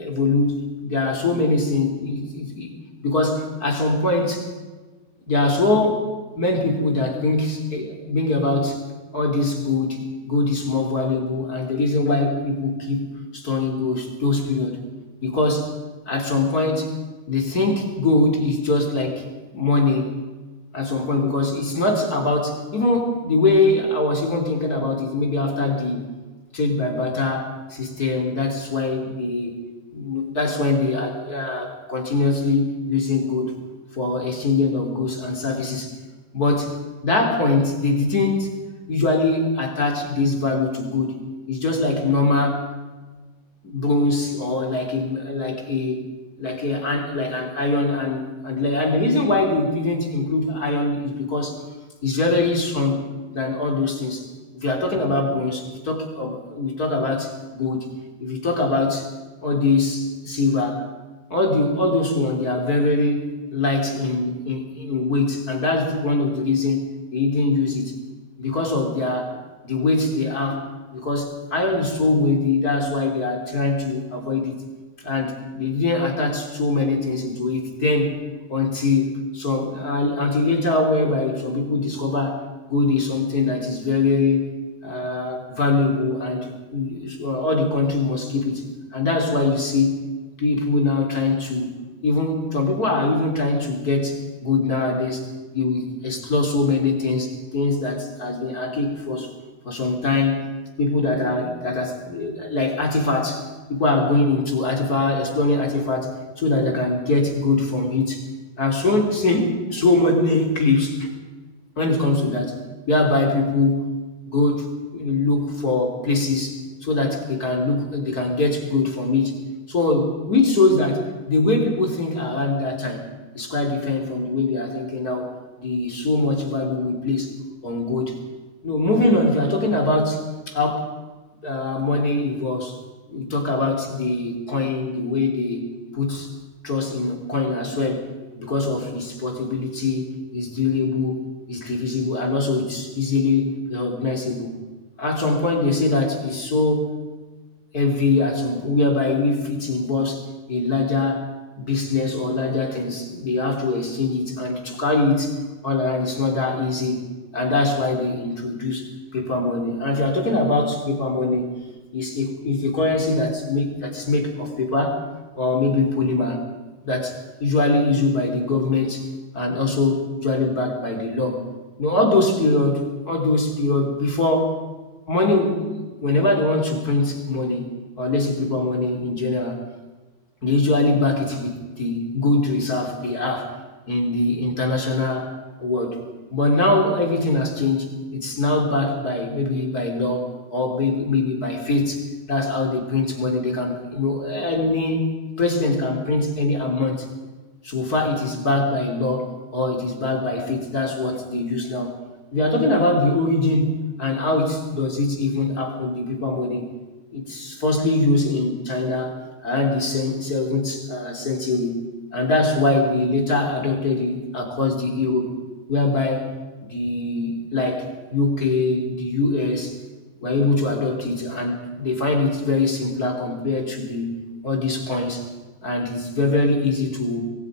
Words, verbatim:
evolve. There are so many things it- it- it- because at some point there are so many people that think eh, think about all this gold. Gold is more valuable, and the reason why people keep storing gold those period because at some point they think gold is just like money at some point because it's not about even the way I was even thinking about it maybe after the trade by barter system. That's why they that's why they are uh, continuously using gold for exchanging of goods and services. But that point they didn't usually attach this value to gold. It's just like normal bronze or like a like a like a an- like an iron and and, like, and the reason why they didn't include iron is because it's very very strong than all those things. If you are talking about bronze, if you talk of, we talk about gold, if you talk about all these silver, all the all those ones they are very very light in, in in weight, and that's one of the reason they didn't use it because of their the weight they have because iron is so weighty. That's why they are trying to avoid it, and they didn't attach so many things into it. Then until some uh, until later, whereby some people discover gold is something that is very uh, valuable, and uh, all the country must keep it, and that's why you see people now trying to even some people are even trying to get gold nowadays. You will explore so many things, things that has been archaic for for some time. People that are that are like artifacts. People are going into artifact, exploring artifacts so that they can get good from it. I've shown seen so many clips when it comes to that, whereby people go to look for places so that they can look they can get good from it. So which shows that the way people think around that time is quite different from the way we are thinking now. The so much value we place on gold. No, moving on, if you are talking about how uh, money evolves, we talk about the coin, the way they put trust in coin as well because of its portability, its durable, its divisible, and also it's easily recognizable. At some point, they say that it's so heavy at some whereby if it involves a larger business or larger things, they have to exchange it, and to carry it all around is not that easy, and that's why they introduce paper money. And if you are talking about paper money, it's a, it's a currency that's make, that is made of paper or maybe polymer that usually issued by the government and also usually backed by the law. You know, all those period, all those period before money, whenever they want to print money or let's say paper money in general, they usually back it with the gold reserve they have in the international world. But now everything has changed. It's now backed by maybe by law or maybe, maybe by faith. That's how they print money. They can, you know, any president can print any amount. So far, it is backed by law or it is backed by faith. That's what they use now. We are talking about the origin and how it does it even happen, the paper money. It's firstly used in China around the seventh uh, century, and that's why they later adopted it across the Europe, whereby the like U K, the U S were able to adopt it, and they find it very simpler compared to the all these coins, and it's very very easy to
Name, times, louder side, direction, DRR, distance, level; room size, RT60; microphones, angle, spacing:
voice 1, 0.0-2.7 3.0-4.5 5.3-6.1 6.4-8.8 9.1-13.1 13.3-14.8 15.2-15.7 16.1-16.9 17.3-19.2 19.5-20.2 20.7-26.1 26.5-29.6 29.9-33.5 33.9-35.9 36.3-36.8 37.0-38.5 38.9-41.2 41.5-42.7 43.6-46.0 46.4-51.6 52.0-53.0 53.3-54.3 54.5-57.9 58.2-59.1 59.4-60.9 61.3-66.8 67.1-67.9 68.4-69.4 69.6-74.5 75.0-78.2 78.5-82.4 82.7-84.5 84.8-88.6 88.9-89.9 90.4-95.2 95.5-99.3 99.7-100.5 100.8-108.2 108.6-111.1 111.8-113.9 114.3-119.4 119.7-123.1 123.3-125.3 125.6-127.3 127.6-128.2 128.6-130.9 131.4-132.8 133.1-135.7 135.9-136.3 136.6-138.1 138.3-141.2 141.5-144.6 145.0-147.0 147.7-150.2 150.5-151.3 151.6-155.4 155.6-157.0 157.3-158.9 159.1-161.5 161.9-165.0 165.4-166.4 166.8-169.1 169.3-171.4 171.8-174.6 175.1-177.7 178.0-179.6 180.4-183.6 183.9-185.3 185.6-186.0 186.3-195.1 195.4-197.1 197.6-202.0 202.3-206.7 207.1-211.8 212.1-215.3 215.7-216.3 216.6-219.8 220.2-224.2 224.4-225.3 225.6-227.2, left 3 dB, 25° left, 2 dB, 3.7 m, -22 dB
26.5 x 21.5 x 5.2 m, 1.3 s
omnidirectional pair, 3.8 m